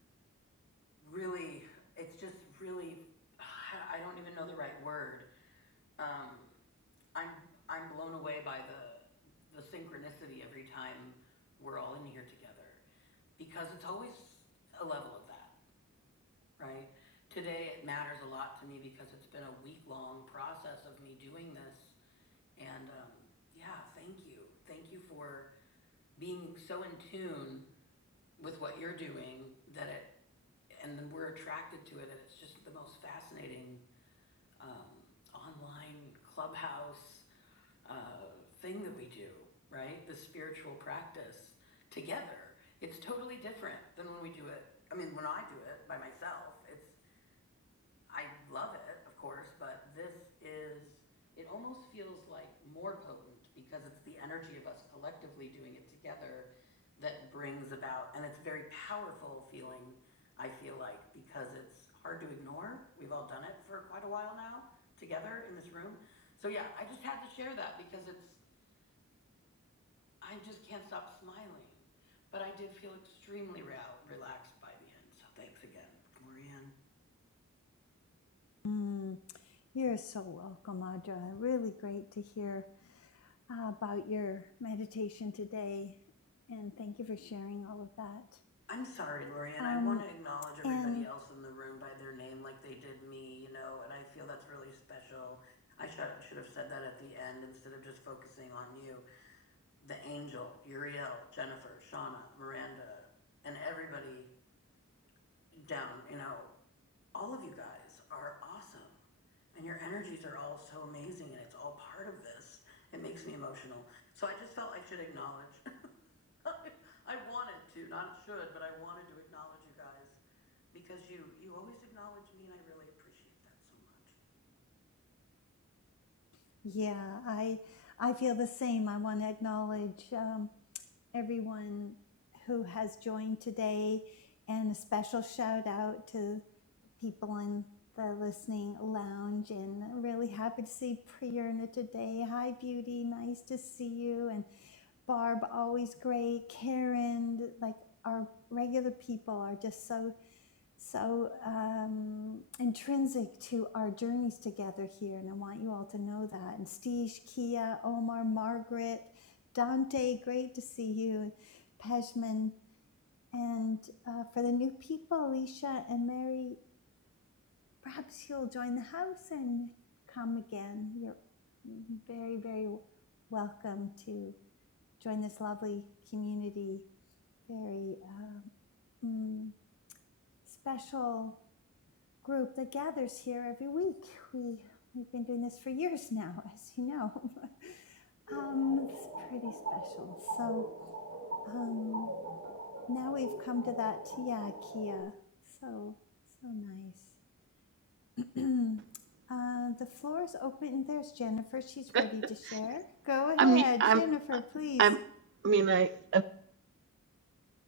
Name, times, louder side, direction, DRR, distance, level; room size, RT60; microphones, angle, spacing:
voice 1, 1.0-3.0 3.4-5.7 6.0-6.5 7.1-11.1 11.6-14.4 14.7-15.5 16.6-21.9 22.6-23.3 23.5-25.7 26.2-27.6 28.4-30.0 30.7-33.8 34.6-44.6 44.9-46.8 48.1-50.9 51.4-64.6 65.0-68.3 70.2-76.7 88.7-99.5 99.8-103.1 103.4-104.3 105.5-106.5 107.1-108.9 109.5-115.8 116.4-120.1 120.7-124.0, left 3 dB, 50° left, 0 dB, 2.4 m, -46 dB
voice 2, 78.6-85.9 86.5-88.4 89.6-90.0 90.6-91.1 126.6-130.5 131.1-132.0 132.3-136.4 137.0-137.7 138.0-147.8 148.0-150.4 150.8-162.6 163.3-166.6 167.8-169.7 170.1-171.1 171.6-172.8 173.3-174.4 175.0-176.8 177.5-178.5 179.0-179.5 180.6-181.4 182.2-190.7 191.4-192.1 192.9-195.1 195.6-195.9 196.4-196.9 198.2-198.8 199.3-204.9, left 5 dB, 75° left, 11 dB, 0.5 m, -36 dB
sound 1, 188.3-195.0, right 2 dB, 70° right, 4.2 m, -41 dB
voice 3, 203.4-204.0 204.8-205.0 205.4-206.2, right 6 dB, 55° right, 16 dB, 0.4 m, -25 dB
13.5 x 10.5 x 3.5 m, 0.63 s
head